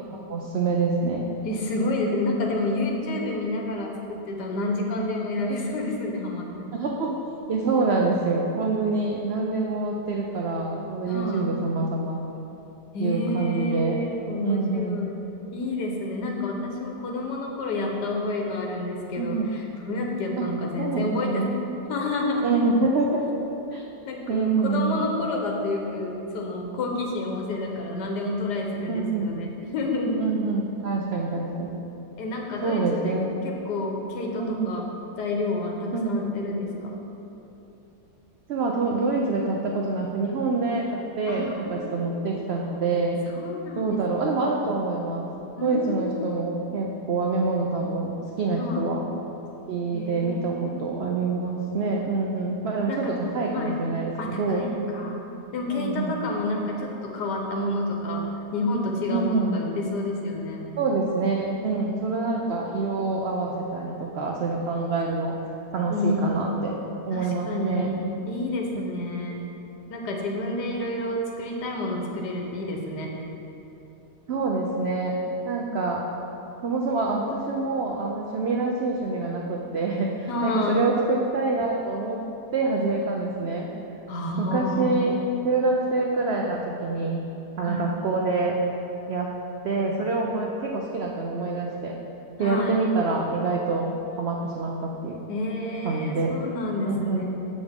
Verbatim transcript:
おすすめですね。え、すごいですね。なんかでも YouTube 見ながら作ってたら何時間でもやりそうですね、ハマってたら。いや、そうなんですよ。本当に何でも載ってるから、その YouTube は様々っていう感じで。ええー、面うんうん。白い。いいですね。なんか私も子供の頃やった覚えがあるんですけど、どうんうやってやったあ、のか全そうなん然覚えてない。ですね。うん。なんかうん子供の頃だとよくその好奇心旺盛だから何でもトライするんですけどうんね。うんうん。確かに確かに。え、なんかドそうですイツで結ね。構毛糸とか材料はたくさん売ってるんですか？実はドドイツで買ったことなくて、日本で買っあて、なんかちょっと持ってきたので、そうなんどうだろう。あ、でですね。もあると思います。うドイツの人ん。も結構編み物多分好きな人は好きで見たこえとありますね。うんうん。まあでもちょっとなんか、高いかはい。もしれないですあ、けど、高いのか。でも毛糸とうん。かもなんかちょっと変わったものとか、日本と違うものがうんうん。売ってそうですよね。そうですね。うん。それなんか色を合わせたりとか、そういうの考えるの楽うしいかなってん。思い確ますね。かに。いいですね。なんか自分でいろいろ作りたいもの作れるっていいですね。そうですね。なんか、そもそもあ私もあんま趣味らしい趣味がなくって、なんかそれをあ作りたいなと思って始めたんですね。あ、昔、あ中学生くらいの時に、ああ、の、学はい。校でやって、それを思い結構好きだったのを思い出して、で、やってはみたら意外とハマってしまったっていうい。感じえー、で。そうなんでうんうん。すね。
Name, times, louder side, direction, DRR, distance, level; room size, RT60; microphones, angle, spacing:
voice 1, 0.3-1.2 6.7-7.2 7.5-12.2 13.0-13.9 14.4-15.0 19.2-19.5 20.4-20.5 20.8-21.6 22.4-23.2 23.7-23.8 24.3-25.1 28.9-29.3 30.2-31.8 32.6-33.4 34.4-34.7 35.9-36.3 38.5-40.8 41.2-43.2 43.8-45.3 45.6-49.0 49.7-54.7 55.7-56.1 59.1-59.5 60.8-65.3 65.7-66.7 67.1-67.9 74.3-76.0 76.6-82.2 82.5-83.7 84.4-85.1 85.4-87.2 87.6-88.5 89.1-89.3 89.6-91.9 92.4-93.9 94.2-95.2 95.8-96.4 96.8-97.2, right 3 dB, 80° right, -1 dB, 0.5 m, -26 dB
voice 2, 1.4-6.8 11.1-11.5 12.9-15.2 15.5-21.5 21.9-23.2 24.1-30.2 32.2-33.2 33.4-37.0 41.3-42.3 43.3-44.0 45.5-46.3 48.6-48.8 49.9-51.0 52.9-53.1 53.5-53.8 54.2-55.3 55.5-60.6 65.9-66.4 67.1-67.9 68.3-69.4 69.9-73.1 80.3-80.8 84.1-85.0 87.6-87.9 92.4-92.8 95.3-97.2, left 2 dB, 85° left, 0 dB, 1.5 m, -29 dB
7.1 x 6.4 x 3.5 m, 2.9 s
omnidirectional pair, 1.7 m